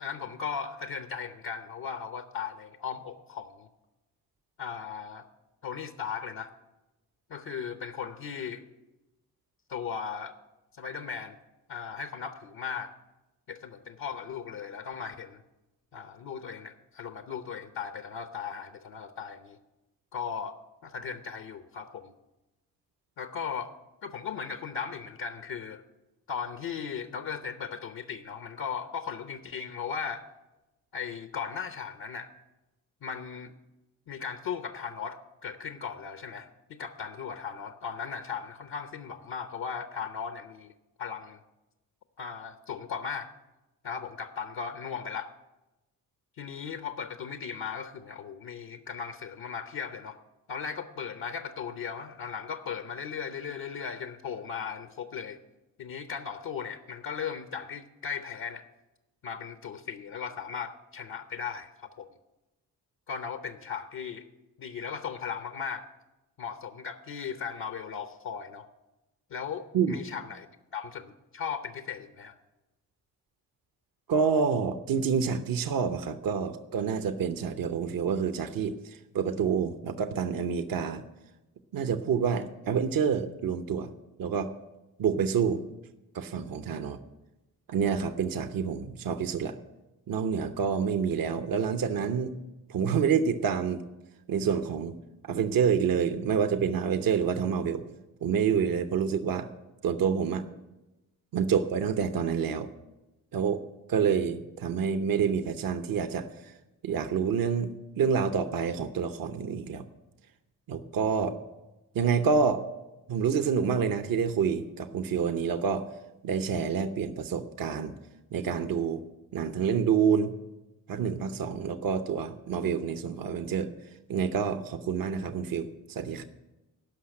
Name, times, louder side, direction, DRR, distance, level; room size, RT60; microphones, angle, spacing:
voice 1, 0.0-3.7 4.6-5.3 5.6-6.5 7.3-8.6 9.7-10.3 10.8-11.4 11.7-12.9 13.5-15.4 15.9-19.6 20.1-20.6 20.8-22.1 23.2-23.7 24.0-25.8 26.3-30.2 30.9-32.3 33.0-33.5 34.1-40.7 41.0-41.4 42.2-43.3 43.8-45.3 46.4-50.2 50.5-55.4 55.8-58.6 59.2-62.1 63.1-64.2 64.6-65.9 66.4-68.7 69.3-70.5 70.7-72.3, left 6 dB, 55° left, 9 dB, 0.9 m, -37 dB
voice 2, 74.1-81.0 81.7-83.9 84.2-84.5 85.0-85.6 86.1-87.0 87.7-89.5 90.1-92.3 92.7-93.8 94.3-95.0 95.2-97.8 98.2-99.5 99.8-100.4 101.3-102.7 103.3-103.6 103.9-106.5 106.8-109.8 110.7-111.4 111.9-112.6 113.1-115.9 116.2-117.9 118.3-119.0 119.3-120.4 120.9-123.7 124.1-126.2, right 6 dB, 55° right, 10 dB, 0.9 m, -28 dB
12.0 x 5.8 x 8.7 m, 1.0 s
supercardioid pair, 50°, 40 cm